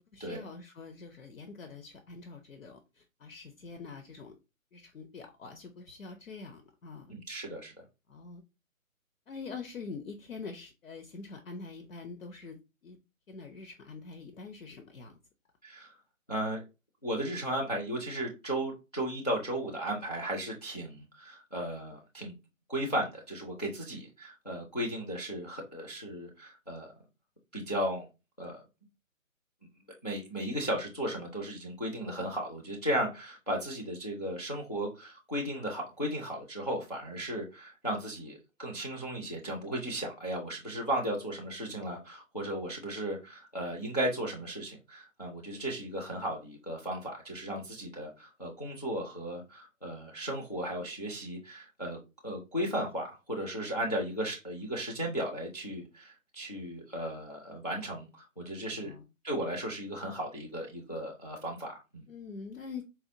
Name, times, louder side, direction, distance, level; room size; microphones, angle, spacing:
voice 1, 0.1-4.3 4.7-7.1 8.1-8.4 9.3-13.0 13.3-15.2 58.7-59.1 62.1-62.8, left 4 dB, 70° left, 0.7 m, -45 dB
voice 2, 7.1-7.7 15.6-15.9 16.3-16.6 17.0-22.3 22.7-26.9 27.5-28.1 28.4-28.6 30.0-52.0 52.2-58.9 59.2-62.0, right 1 dB, 30° left, 0.4 m, -35 dB
4.1 x 2.1 x 2.5 m
figure-of-eight pair, 140°, 42 cm